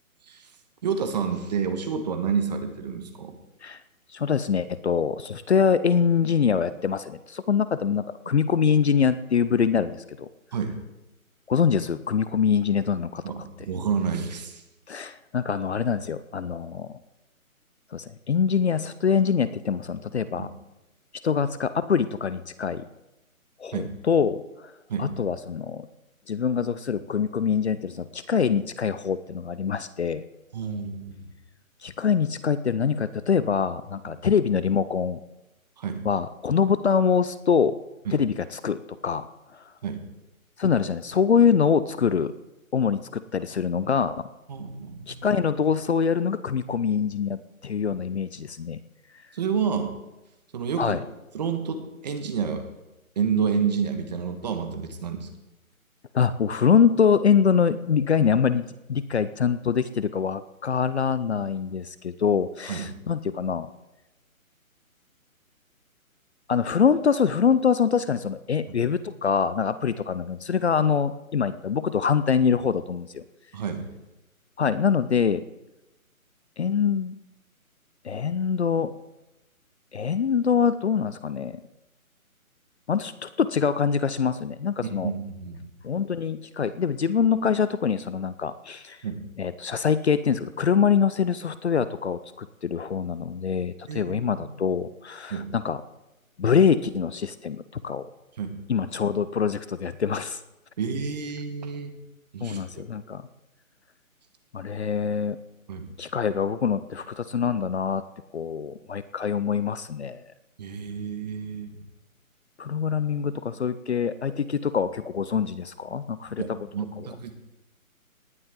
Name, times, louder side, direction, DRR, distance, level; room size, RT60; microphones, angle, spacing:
voice 1, 0.8-3.3 10.5-10.8 13.2-14.6 20.4-20.5 23.7-23.9 24.9-25.1 30.5-31.3 35.8-36.0 38.1-38.2 39.8-40.0 44.5-45.2 49.3-49.9 50.5-51.0 51.3-52.6 53.1-55.3 62.7-62.9 73.5-73.8 84.8-85.7 89.0-89.2 93.9-94.5 95.3-95.5 98.4-98.6 100.8-102.0 102.3-102.6 105.7-105.9 110.6-111.8 116.4-117.3, right 6 dB, 30° right, 6 dB, 1.5 m, -29 dB
voice 2, 4.1-10.3 11.5-13.2 14.9-16.9 17.9-20.5 21.2-22.8 23.6-24.7 25.0-25.9 26.3-30.2 31.8-35.2 36.0-37.8 38.1-38.8 39.0-39.3 39.5-39.6 40.6-42.3 42.7-44.3 45.1-48.8 50.8-51.0 56.1-63.7 66.5-73.2 74.6-75.5 76.6-77.2 78.0-78.9 79.9-81.6 82.9-85.1 85.8-89.0 89.4-95.8 96.4-98.1 98.7-100.4 102.4-103.3 104.5-105.4 106.0-108.1 108.3-110.2 112.6-116.4 117.0-117.1, left 7 dB, 50° left, 14 dB, 0.6 m, -24 dB
19.0 x 11.0 x 3.7 m, 0.99 s
hypercardioid pair, 160°, 43 cm